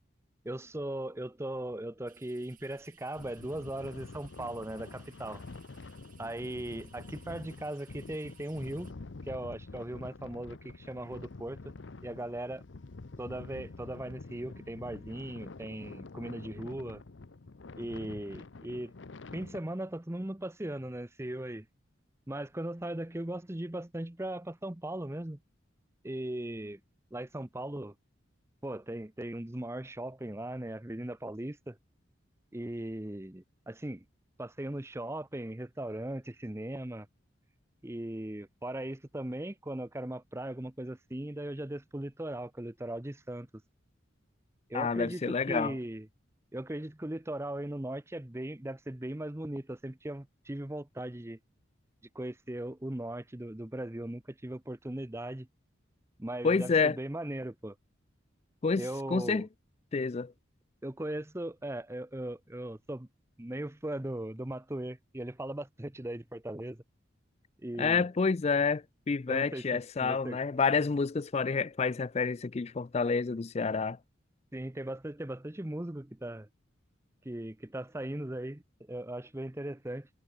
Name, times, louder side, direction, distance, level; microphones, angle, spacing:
voice 1, 0.4-5.4 6.2-8.9 9.2-11.7 12.0-12.6 13.2-17.0 17.8-18.9 19.3-21.7 22.3-25.4 26.0-26.8 27.1-27.9 28.6-31.8 32.5-34.0 34.4-37.1 37.8-43.5 44.7-46.1 46.5-51.4 52.1-55.5 56.2-57.8 58.8-59.5 60.8-63.1 63.4-66.8 67.6-68.1 69.3-70.4 74.5-76.5 77.2-80.1, right 1 dB, 15° right, 0.7 m, -38 dB
sound 1, 2.1-8.9, right 9 dB, 45° right, 3.1 m, -62 dB
sound 2, 3.2-19.6, left 3 dB, 65° left, 0.8 m, -47 dB
voice 2, 44.7-45.7 56.4-57.0 58.6-59.5 59.9-60.3 67.8-74.0, left 4 dB, 30° left, 0.4 m, -29 dB
head